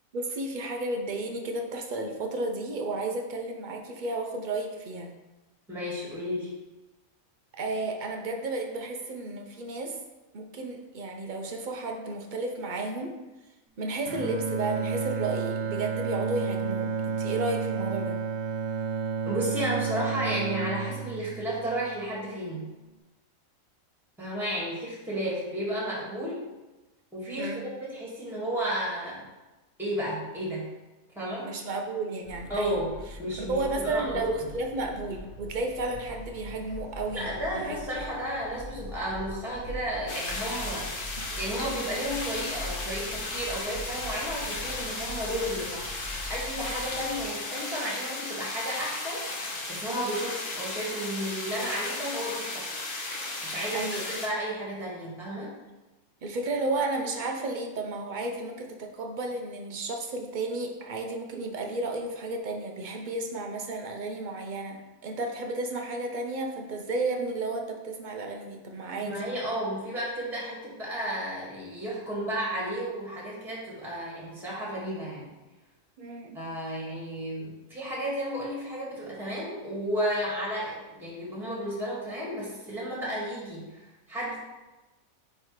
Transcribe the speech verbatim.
بصي، في حاجة بتضايقني كده بتحصل الفترة دي وعايزة اتكلم معاكي فيها واخد رأيك فيها. ماشي، قوليلي. آه انا بجد بقيت بحس ان في ناس ممكن يعني لو شافوا حد مختلف معاهم من حيث اللبس بقى، من حيث الرأي، بجد بيقعدوا يهاجموه. انتي ايه رأيك في الموضوع ده؟ بصي، انا بصراحة يعني على حسب الاختلاف ده رايح لحد فين. فاهمة؟ يعني في اختلاف بيبقى مقبول، وفي اختلاف مم. بتحسي ان هو ايه بقى، ايه ده؟ فاهمة؟ مش مقبول يعني، ايوه. اه، مش مش هو بيبقى مثلا لو مقبول. اختلاف مقبول وتلاقي فعلا حد بيهاجمه لا، قوي ده ده بيهاجمه. الصراحة ده ناس بتبقى مخها كده، يعني هم يعني هم بيبقى لهم طريقة طريقة تفكير أو طريقة كلام معينة، وشايفين إن هم دول اللي صح. أي حاجة تانية مختلفة مع إن ممكن تبقى حاجة أحسن، بس هو بيشوف هو شايف إن اللي أنا عليه ده هو ده الصح. مش عايزة ايوه، أستخدم بقى أي حاجة تانية. فاهمة؟ الفكرة اللي هو انا مش عارفة ليه. طب ما هو عادي ممكن تتقبل ان الشخص التاني عادي ممكن يبقى ليه رأيه في حاجة تانية، بيحب يسمع مثلا اغاني معينة، انت بتحب تسمع حاجة تانية، فانت ازاي يا ابني اللي هو انت بتسمع الاغاني دي؟ طب ما ما عادي. هي اه في بقى بتبدأ حتة بقى يحكم بقى عليه وحاجات كده بتبقى يعني صراحة غريبة يعني. ف- مم. يعني في حاجات زي ما بقولك، في حاجات بتبقى تمام وعلى يعني بيبقى هما بالنسبة لهم تمام، بس لما بقى يجي حد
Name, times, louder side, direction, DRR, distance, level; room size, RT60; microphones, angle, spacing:
voice 1, 0.1-5.1 7.6-10.0 10.3-13.1 13.8-16.9 17.2-18.2 27.4-27.6 31.4-32.8 33.5-37.8 41.2-41.3 53.7-54.1 56.2-69.1 76.0-76.4, right 2 dB, 45° right, 3 dB, 0.7 m, -32 dB
voice 2, 5.7-6.5 19.2-22.7 24.2-26.4 27.1-29.3 29.8-30.7 31.1-31.6 32.5-32.9 33.2-34.5 37.1-45.9 46.3-52.8 53.4-53.9 54.2-55.6 69.0-75.3 76.3-84.4, equal, ahead, -5 dB, 1.6 m, -33 dB
Bowed string instrument, 14.1-22.3, right 6 dB, 80° right, 1.3 m, -31 dB
sound 1, 32.2-47.3, left 1 dB, 70° left, 1.2 m, -42 dB
sound 2, 40.1-54.3, left 2 dB, 40° left, 1.1 m, -35 dB
9.4 x 3.3 x 3.1 m, 1.1 s
omnidirectional pair, 1.5 m